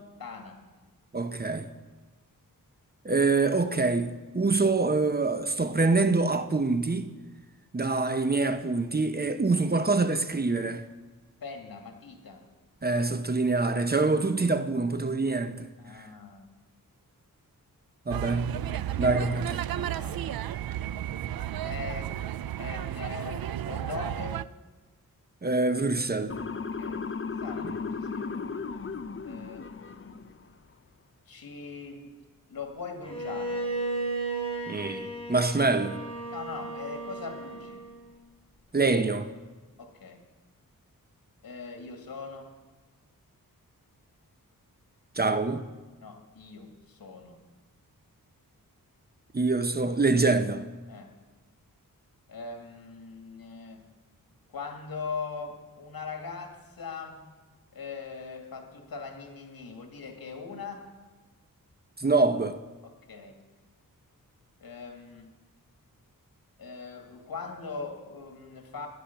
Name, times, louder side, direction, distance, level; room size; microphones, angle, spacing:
voice 1, 0.2-0.6 11.4-12.4 15.8-16.5 19.9-20.3 21.6-22.2 22.6-24.4 26.5-27.1 27.4-28.6 29.2-30.2 31.3-32.1 32.5-33.7 36.3-37.8 39.8-40.2 41.4-42.5 46.0-47.4 50.9-51.1 52.3-53.8 54.5-57.2 57.7-60.9 62.8-63.4 64.6-65.3 66.6-68.9, left 4 dB, 85° left, 2.3 m, -41 dB
voice 2, 1.1-1.7 3.0-7.1 7.7-10.8 12.8-15.7 18.1-18.7 19.0-19.7 25.4-26.4 34.7-36.0 38.7-39.3 45.2-45.7 49.3-50.7 62.0-62.6, right 3 dB, 25° right, 0.9 m, -25 dB
sound 1, 18.1-24.4, right 11 dB, 80° right, 0.5 m, -33 dB
Motor vehicle (road) / Siren, 26.3-30.4, left 5 dB, 35° left, 0.7 m, -35 dB
Bowed string instrument, 33.0-38.0, right 2 dB, 15° left, 4.3 m, -34 dB
17.5 x 11.5 x 5.9 m
wide cardioid pair, 90°, 35 cm